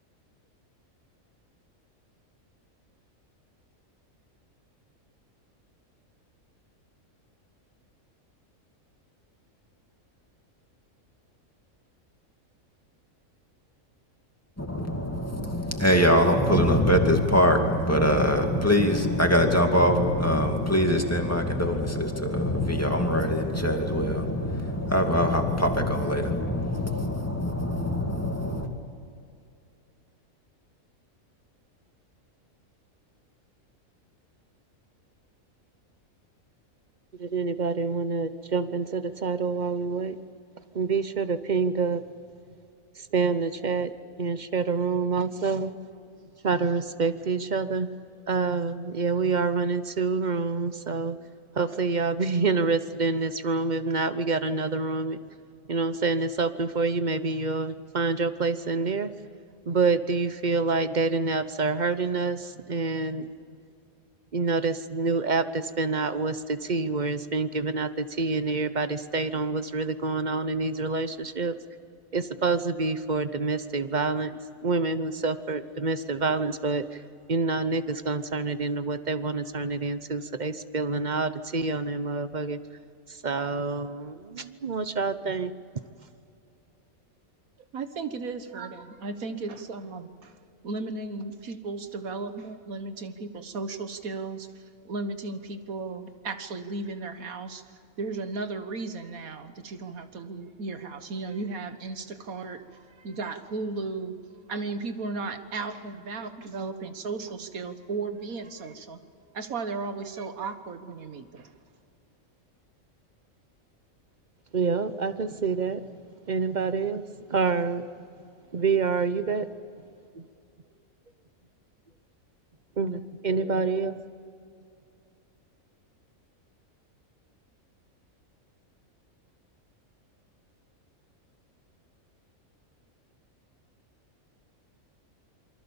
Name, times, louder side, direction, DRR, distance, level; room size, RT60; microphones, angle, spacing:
voice 1, 14.6-28.7, equal, 10° left, 2 dB, 2.5 m, -23 dB
voice 2, 37.2-40.2 40.7-42.0 43.0-43.9 44.2-45.7 46.4-47.9 48.3-51.2 51.6-55.2 55.7-59.1 59.7-63.3 64.3-71.6 72.1-76.9 77.3-82.6 83.1-85.5 114.5-115.8 116.3-117.0 117.3-117.8 118.5-119.5 120.2-120.3 122.8-124.0, right 4 dB, 40° right, 12 dB, 0.9 m, -27 dB
voice 3, 87.7-90.3 90.6-94.5 94.9-97.6 98.0-104.2 104.5-109.0 109.3-111.5, right 3 dB, 90° right, 9 dB, 1.8 m, -35 dB
27.5 x 24.0 x 7.1 m, 2.5 s
omnidirectional pair, 1.4 m